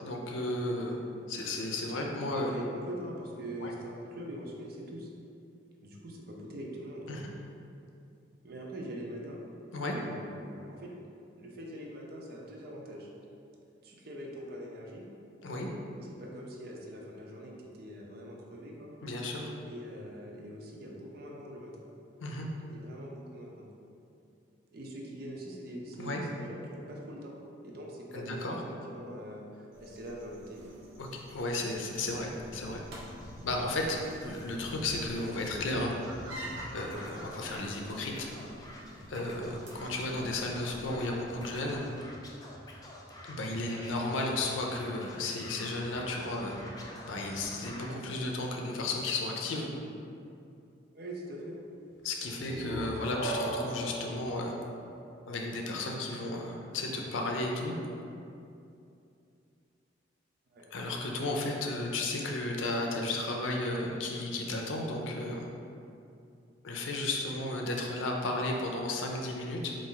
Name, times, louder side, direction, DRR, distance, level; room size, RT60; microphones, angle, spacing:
voice 1, 0.0-2.5 3.6-3.7 7.1-7.2 9.7-9.9 15.4-15.7 19.0-19.5 22.2-22.5 26.0-26.2 28.1-28.6 31.0-32.8 33.4-35.9 36.7-38.3 39.1-41.8 43.2-46.7 47.0-49.7 52.0-54.6 55.3-57.8 60.7-65.5 66.6-69.7, left 2 dB, 90° left, 0 dB, 0.5 m, -34 dB
voice 2, 2.2-5.1 5.8-7.2 8.4-9.4 9.9-10.9 11.4-13.1 13.8-15.1 16.1-18.9 19.6-21.9 22.7-23.7 24.7-30.8 43.7-43.9 50.9-51.6 60.5-60.7 67.3-67.5, equal, 55° right, -1 dB, 0.6 m, -43 dB
sound 1, 29.7-42.0, equal, 90° right, 0.8 m, -49 dB
Scratching (performance technique), 32.0-47.9, left 1 dB, 20° left, 0.4 m, -47 dB
sound 2, 52.2-55.8, right 1 dB, 35° left, 0.8 m, -38 dB
4.2 x 2.5 x 3.8 m, 2.6 s
head